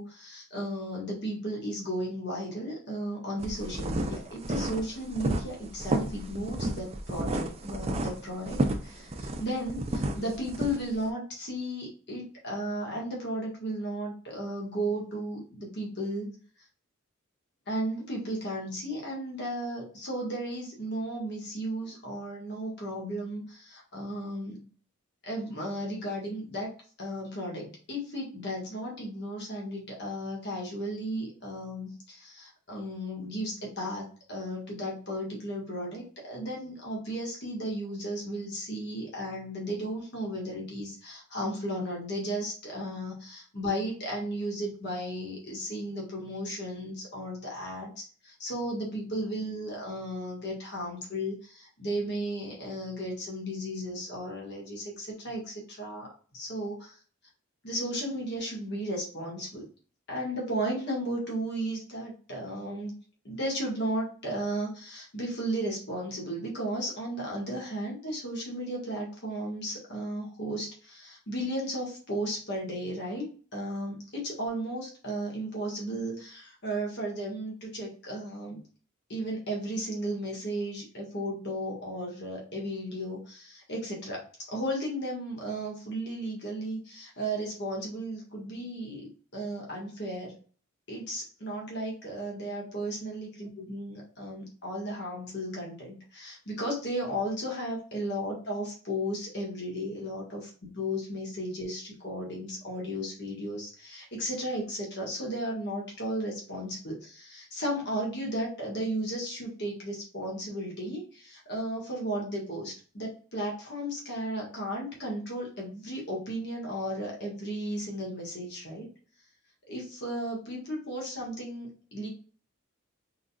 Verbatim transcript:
uh, the people is going viral uh, on the social media. If the social media itself ignores that product uh, that product, then the people will not see it, uh, and the product will not uh, go to the people, and the people can't see, and uh, so there is no misuse or no problem um, um, uh, regarding that uh, product. If it does not ignores and it uh, casually um, um, gives a path uh, to that particular product, uh, then obviously the users will see and they don't know whether it is harmful or not. They just uh, buy it and use it by seeing the promotions or the ads. So the people will uh, get harmful. They may uh, get some diseases or allergies, etc, etc. So the social media should be responsible. And the point number two is that um, they should not uh, be fully responsible, because on the other hand the social media platforms uh, host billions of posts per day, right? Um, it's almost uh, impossible uh, for them to check um, even every single message, a photo, or uh, a video, etc. Holding them uh, fully legally uh, responsible could be uh, unfair. It's not like uh, they are personally creating um, all the harmful content, because they also have a lot of posts every day, a lot of those messages, recordings, audios, videos, etc, etc. So they are not at all responsible. Some argue that the users should take responsibility uh, for what they post, that platforms can, can't control every opinion or uh, every single message, right? If uh, people post something illegal,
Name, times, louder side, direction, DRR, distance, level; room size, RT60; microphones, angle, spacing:
voice 1, 0.0-8.6 8.8-16.3 17.7-24.7 25.2-26.7 27.0-57.0 57.6-59.7 60.1-63.0 63.2-78.6 79.1-84.2 84.5-89.1 89.3-90.4 90.9-118.9 119.7-122.1, right 1 dB, 55° left, -2 dB, 1.6 m, -35 dB
sound 1, 3.4-11.0, right 1 dB, 30° right, 0.5 m, -31 dB
4.1 x 3.8 x 2.3 m, 0.42 s
head